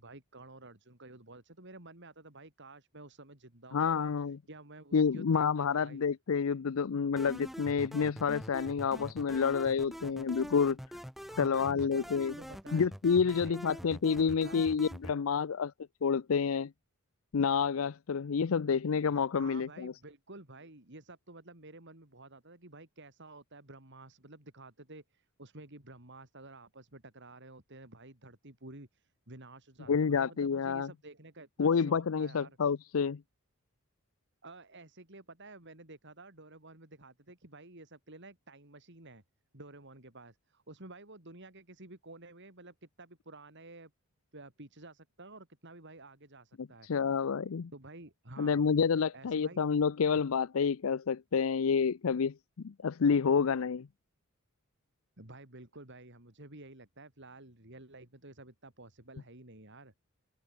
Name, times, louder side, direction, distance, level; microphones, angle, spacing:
voice 1, 0.0-4.1 4.5-6.0 11.3-12.9 13.2-14.6 19.4-32.6 34.4-39.2 39.5-43.9 44.3-46.9 47.7-48.7 49.1-49.6 55.2-59.9, right 2 dB, 60° right, 5.0 m, -52 dB
voice 2, 3.7-4.4 4.9-10.8 11.4-12.3 12.7-15.7 16.0-16.7 17.3-19.9 29.9-30.9 31.6-33.2 46.6-47.7 48.4-52.3 52.6-53.9, left 6 dB, 80° left, 0.5 m, -29 dB
sound 1, 7.2-15.1, equal, ahead, 2.6 m, -44 dB
head